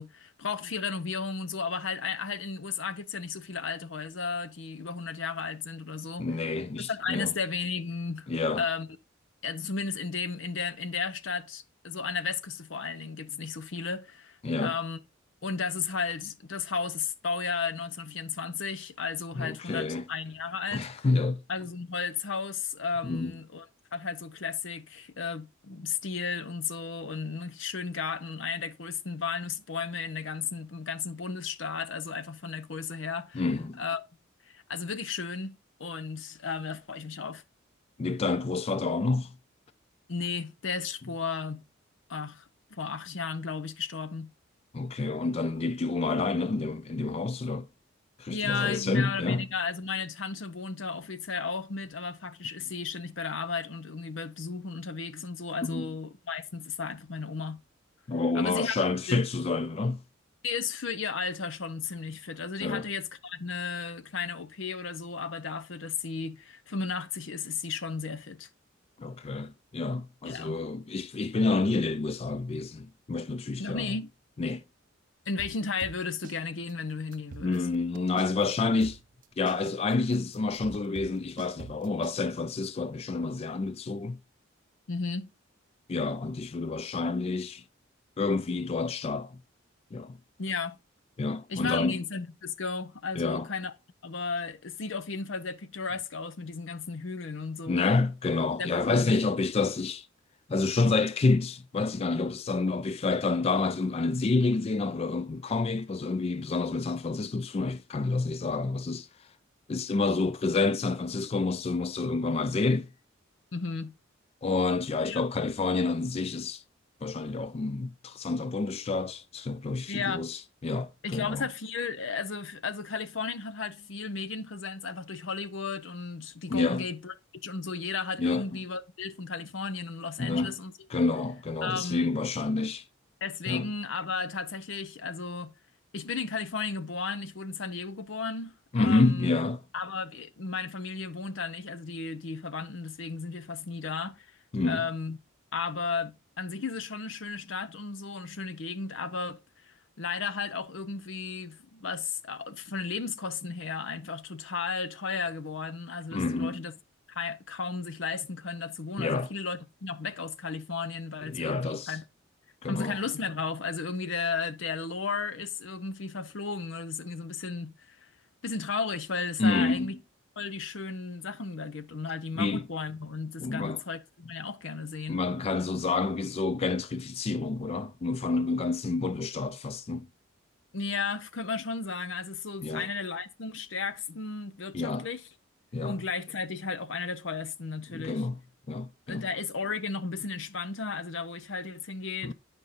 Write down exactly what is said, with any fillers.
braucht viel Renovierung und so, aber halt, halt in den U S A gibt es ja nicht so viele alte Häuser, die über hundert Jahre alt sind oder so. Nee, Das ist halt nicht, eines ja. der wenigen, Ja, ähm, also zumindest in dem, in der, in der Stadt, so an der Westküste vor allen Dingen, gibt es nicht so viele. ja, Ähm, und das ist halt, das Haus ist Baujahr neunzehnhundertvierundzwanzig, also halt okay. hunderteins Jahre alt. Ja, Also so ein Holzhaus hm, ähm, und hat halt so Classic-Stil und so und einen richtig schönen Garten und einer der größten Walnussbäume in der ganzen, im ganzen Bundesstaat, also einfach von der Größe her. hm. Äh, also wirklich schön und ähm, da freue ich mich auf. Lebt dein Großvater auch noch? Nee, der ist vor, ach, vor acht Jahren, glaube ich, gestorben. Okay, und dann lebt die Oma alleine in dem, in dem Haus, oder kriegt die das Ja, alles hin? mehr oder Ja, weniger. Also meine Tante wohnt da offiziell auch mit, aber faktisch ist sie ständig bei der Arbeit und irgendwie bei Besuchen unterwegs und so. Also meistens ist da einfach meine Oma. aber Aber Oma sie hat, scheint fit zu sein, oder? die ist für ihr Alter schon ziemlich fit. Also die hatte Ja, jetzt gerade eine kleine O P oder so, aber dafür, dass sie fünfundachtzig ist, ist sie schon sehr fit. okay. Ja, Ja. also ich, ich bin ja noch nie in den U S A gewesen. Ich möchte natürlich Noch da. nie. Nee. In welchen Teil würdest du gerne gehen, wenn du hingehen würdest? Hm, Also wahrscheinlich, ja, also eigentlich ist es immer schon so gewesen, ich weiß nicht warum, aber San Francisco hat mich schon immer sehr angezogen. Mhm. Ja, und ich würde wahrscheinlich irgendwie dort starten. Ja, Ja. ja. Ich Und war noch nie in dann, San Francisco, also ja, keine Ahnung, aber es sieht auf jeden Fall sehr picturesque aus mit diesen ganzen Hügeln und so. ne, genau. Sehr Ja, ich weiß nicht, berühmt. ob ich das, ich, also schon seit Kind, weiß ich gar nicht, ob es dann, ob ich vielleicht dann damals irgendeine Serie gesehen habe oder irgendein Comic, was irgendwie besonders mit San Francisco zu tun hat. Ich kann dir das nicht sagen, aber es ist, ist immer so präsent. San Francisco musst du, musst du irgendwann mal sehen. Mhm. Und ja, ich Ja. glaube, Kalifornien an sich ist wahrscheinlich auch ein interessanter Bundesstaat. Es gibt, glaube ich, viel Ja. los. Ja, Ich glaube, es hat genau. viel, also, also Kalifornien hat halt viel Medienpräsenz, einfach durch Hollywood und die Golden Ja, Gate Bridge und so. Jeder hat ja, irgendwie was ein Bild von Kalifornien und Los ne, Angeles und so. genau, genau, deswegen Ähm, wahrscheinlich. Ja, Deswegen, aber tatsächlich, also ich bin in Kalifornien geboren, ich wurde in San Diego geboren, mhm, ähm, ja, aber wir- meine Familie wohnt da nicht, also die, die Verwandten, deswegen sind wir fast nie da. hm, Ähm, aber an sich ist es schon eine schöne Stadt und so, eine schöne Gegend, aber leider halt auch irgendwie was äh, von den Lebenskosten her einfach total teuer geworden. Also dass die Leute mhm, das ka- kaum sich leisten können, da zu wohnen. Also ja, viele Leute ziehen auch weg aus Kalifornien, weil sie ja, irgendwie kein, das, haben sie keine genau. Lust mehr drauf. Also irgendwie der, der Lore ist irgendwie verflogen. Das ist irgendwie so ein bisschen, bisschen traurig, weil es da Hm, eigentlich voll die schönen Sachen da gibt und halt die wie, Mammutbäume und das ganze Zeug würde man ja auch gerne sehen. man kann so sagen, wie so Gentrifizierung, oder? Nur von einem ganzen Bundesstaat fast, ne? Ja, könnte man schon sagen. Also es ist so Ja, einer der leistungsstärksten ja, wirtschaftlich und ja, gleichzeitig halt auch einer der teuersten natürlich. genau. Ja, ja. Da ist Oregon noch ein bisschen entspannter. Also da, wo ich halt jetzt hingehe,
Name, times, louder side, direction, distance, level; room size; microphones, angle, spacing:
voice 1, 0.0-6.5 6.9-8.3 8.6-8.9 9.4-15.0 15.4-20.9 21.5-23.7 23.9-33.4 33.8-34.0 34.5-37.4 40.1-41.6 42.1-44.3 48.3-57.6 58.3-58.8 59.1-59.6 60.4-68.5 70.2-70.6 73.6-74.1 75.3-77.7 84.9-85.3 90.4-90.8 91.5-93.7 94.0-97.9 98.6-99.2 113.5-113.9 115.1-115.2 119.9-120.3 121.0-127.1 127.4-130.7 131.6-132.1 133.2-135.5 135.9-139.3 139.7-144.3 144.6-145.2 145.5-149.4 150.0-156.7 157.1-162.0 162.7-168.0 168.4-169.9 170.4-175.2 180.7-185.3 185.8-188.3 189.1-192.3, left 5 dB, 75° left, 0.7 m, -34 dB
voice 2, 6.2-7.3 8.3-8.6 14.4-14.7 19.3-20.0 20.7-21.4 23.0-23.3 33.3-33.8 38.0-39.3 44.7-47.7 48.2-49.4 55.6-55.9 58.1-60.0 62.6-62.9 69.0-74.0 74.4-74.6 77.4-79.0 79.4-84.2 85.9-87.6 88.2-89.4 89.9-90.2 91.2-92.0 93.2-93.5 97.7-100.1 100.5-109.3 109.7-112.9 114.4-116.6 117.0-121.5 126.5-126.9 128.2-128.4 130.2-130.5 130.9-132.8 133.5-133.7 138.7-139.6 144.5-144.9 156.1-156.6 159.0-159.3 161.3-162.0 162.6-163.0 169.4-169.9 172.4-172.6 173.4-173.8 175.1-180.1 182.6-182.9 184.7-185.1 185.7-186.0 187.9-188.4 188.7-189.3 192.2-192.3, left 3 dB, 30° left, 0.3 m, -29 dB
sound 1, 75.4-76.4 76.7-76.8 77.1-78.4 78.8-82.2, right 4 dB, 45° right, 0.5 m, -44 dB
10.0 x 5.3 x 2.5 m
head